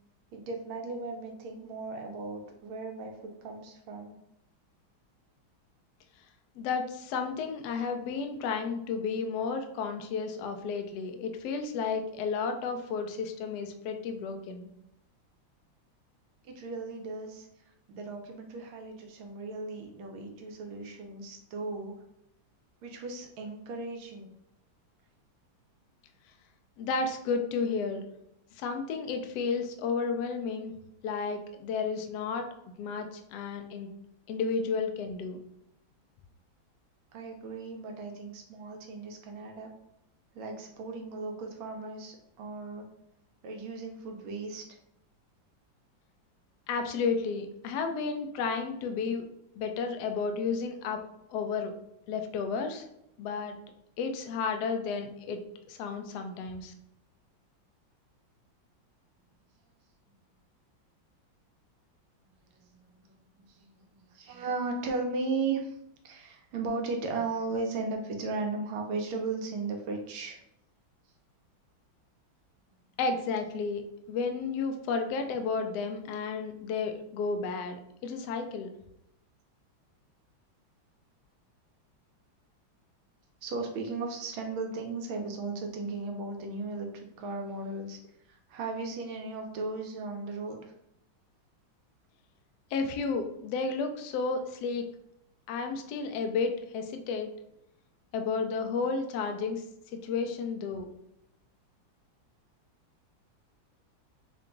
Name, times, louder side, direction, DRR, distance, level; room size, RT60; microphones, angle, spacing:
voice 1, 0.3-3.1 3.4-4.2 16.4-17.5 17.9-22.0 22.8-24.3 37.1-39.7 40.3-42.9 43.4-44.6 62.5-62.8 63.4-63.7 64.0-65.8 66.0-70.4 83.4-88.0 88.3-90.7, right 3 dB, 85° right, 3 dB, 1.5 m, -36 dB
voice 2, 6.6-14.7 26.8-28.0 28.5-30.7 31.0-32.4 32.8-33.9 34.3-35.4 46.7-49.2 49.6-51.0 51.3-51.7 52.1-52.9 53.2-53.6 54.0-55.4 55.7-56.7 73.0-78.7 92.7-94.8 95.5-97.3 98.1-99.6 100.0-100.9, left 5 dB, 75° left, 5 dB, 0.9 m, -32 dB
3.8 x 2.3 x 3.7 m, 0.78 s
omnidirectional pair, 2.2 m